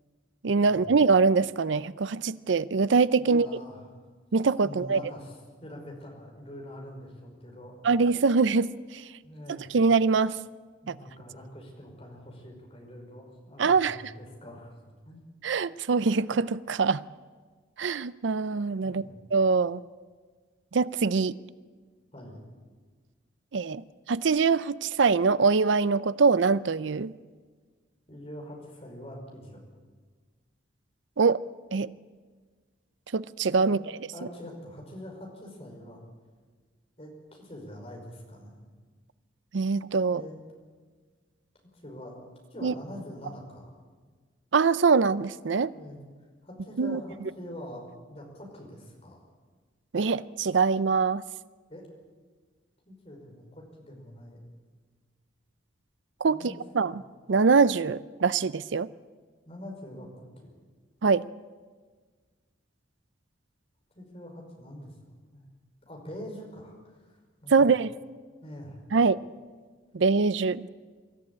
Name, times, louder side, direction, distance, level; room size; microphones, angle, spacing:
voice 1, 0.4-3.5 4.3-5.0 7.8-9.0 9.7-10.4 10.9-11.0 13.6-14.1 15.4-17.0 17.8-19.0 19.3-19.8 20.7-21.4 23.5-23.8 24.1-27.1 31.2-31.4 31.7-31.9 33.1-33.8 39.5-40.2 42.6-42.7 44.5-45.7 46.8-47.0 49.9-51.2 56.2-56.4 56.7-57.0 57.3-58.9 61.0-61.3 67.5-67.9 68.9-69.2 69.9-70.7, right 4 dB, 75° right, 0.5 m, -23 dB
voice 2, 3.1-3.9 4.6-7.9 9.2-9.7 10.8-15.2 18.8-19.2 22.1-22.4 28.1-29.6 33.6-33.7 34.1-36.0 37.0-38.6 40.0-40.4 41.7-42.2 42.5-43.8 45.7-46.0 46.4-49.3 51.7-51.9 52.9-54.4 56.3-56.6 56.9-57.0 59.5-60.6 64.0-65.0 65.3-65.4 65.9-67.6 68.4-68.8, equal, 30° left, 5.3 m, -44 dB
24.0 x 14.0 x 8.6 m
head